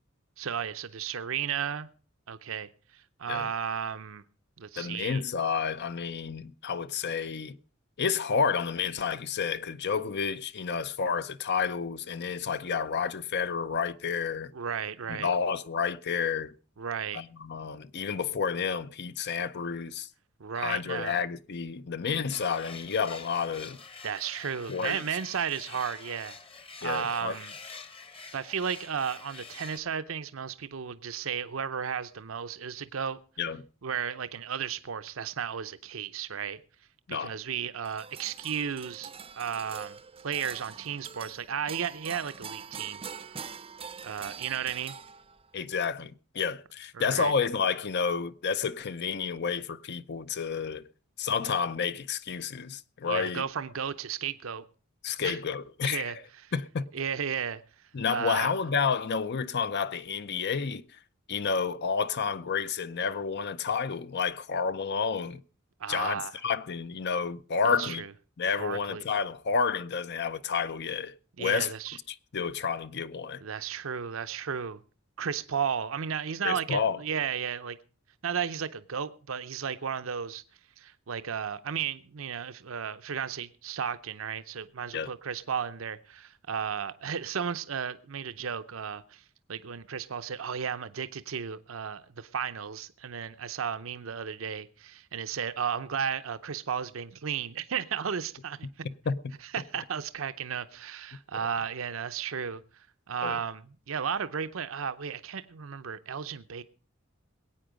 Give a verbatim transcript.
So yeah, so the Serena. Okay. Yeah. Um, let's The see. men's side, I mean, I would say it's hard on the men's side, like you said, because Djokovic, you know, as far as the titles, and then it's like you got Roger Federer right there, Right, right, Nadal's right there. right, Um, even before them, Pete Sampras, right. Andre Yeah, Agassi. The men's side, I mean, you have a lot of that's true. Man, greats. men's side is hard. Yeah. Yeah, it's hard. Um, but I feel like uh, on the tennis side of things, most people would just say whoever has the most is the GOAT. Yeah, Where like in other sports, that's not always the case, right? no, Because we uh, excuse um, players on team sports like ah he got he had like a weak team. Uh, you know what I mean? exactly. Yeah, that's Right. always like, you know, that's a convenient way for people to sometimes make excuses, Yeah. Go right? from GOAT to scapegoat. Scapegoat. Yeah. Yeah. Yeah. Now, well, how Um. about, you know, when we were talking about the N B A, you know, all-time greats that never won a title, like Karl Malone, John Ah. Stockton, you know, That's Barkley, true. never won a Barkley. title. Harden doesn't have a title yet. Yeah. That's Westbrook's still trying to get one. that's true. That's true. Chris Paul. I mean, not, he's not Chris like an Paul. yeah, yeah. Like not that he's like a GOAT, but he's like one of those like uh. I mean, you know, if uh, if you're gonna say Stockton, right? So might as well Yeah. put Chris Paul in there. Uh, someone's uh made a joke. Uh, like when Chris Paul said, "Oh yeah, I'm addicted to uh the finals," and then I saw a meme the other day, and it said, "Oh, I'm glad uh, Chris Paul has been clean all this time." I was cracking up. Uh, yeah, that's true. Uh, Um, yeah, a lot of great players. Uh, wait, I can't remember. Elgin Baker.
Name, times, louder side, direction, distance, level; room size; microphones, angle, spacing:
voice 1, 0.4-1.9 2.3-4.2 4.6-5.2 14.5-15.3 16.8-17.2 20.4-21.2 24.0-26.4 26.8-27.5 28.3-33.2 33.8-36.6 37.1-40.0 40.2-43.0 44.0-45.0 46.9-47.3 53.1-54.6 55.2-55.4 55.8-56.5 56.9-57.6 58.1-58.5 65.8-66.3 67.6-68.1 68.6-69.0 71.4-72.0 73.4-74.8 75.2-77.8 78.2-80.4 80.8-89.2 89.5-98.9 99.5-102.6 103.1-106.6, right 7 dB, 70° right, 0.6 m, -34 dB
voice 2, 4.8-7.6 8.0-14.5 15.1-16.5 17.1-20.1 20.6-23.8 24.7-25.0 26.8-27.4 33.4-33.6 37.1-37.3 45.5-50.8 51.2-53.4 55.0-56.2 56.5-56.8 57.9-60.8 61.3-65.4 65.9-68.0 68.4-71.1 71.4-71.7 72.1-73.4 76.4-77.0 84.9-85.1 98.8-99.3 103.2-103.4, left 6 dB, 55° left, 0.6 m, -30 dB
sound 1, 22.3-29.8, left 4 dB, 25° left, 1.1 m, -47 dB
sound 2, 37.8-45.5, right 6 dB, 30° right, 0.6 m, -44 dB
20.5 x 8.7 x 5.1 m
head